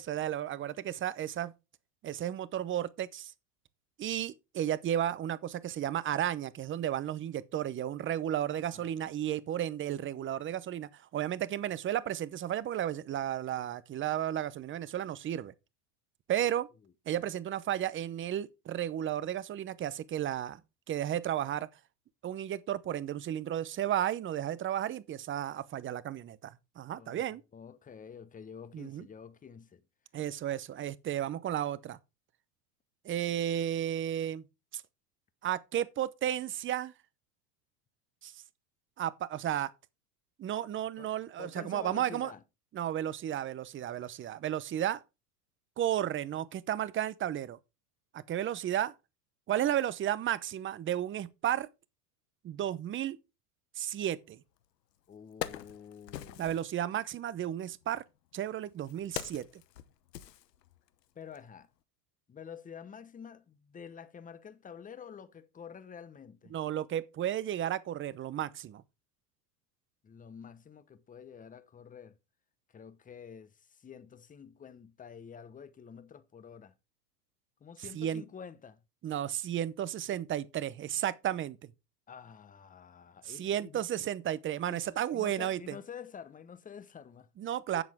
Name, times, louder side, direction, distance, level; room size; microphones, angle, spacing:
voice 1, 0.0-1.5 2.0-3.3 4.0-15.5 16.3-16.7 17.1-20.6 20.9-21.7 22.2-27.4 28.7-29.1 30.1-32.0 33.0-34.5 34.7-34.8 35.4-36.9 38.2-38.3 39.0-39.7 40.4-42.3 42.7-45.0 45.8-47.6 48.1-48.9 49.5-51.7 52.4-53.2 53.8-54.4 56.4-58.0 58.3-59.6 66.5-68.8 77.8-78.2 79.0-81.7 83.2-85.8 87.4-87.8, right 11 dB, 25° right, 0.7 m, -33 dB
voice 2, 8.5-8.9 27.0-27.3 27.5-29.8 30.4-30.6 41.0-41.1 41.4-42.4 55.1-56.6 61.1-61.7 62.3-66.5 70.0-72.2 72.7-76.7 77.6-78.8 82.1-83.8 84.6-87.3 87.7-87.8, left 7 dB, 15° left, 1.0 m, -48 dB
Wood, 54.6-54.7 55.1-56.7 57.7-61.0 61.3-61.5, left 12 dB, 85° left, 1.1 m, -43 dB
11.0 x 7.4 x 3.6 m
hypercardioid pair, 105°, 48 cm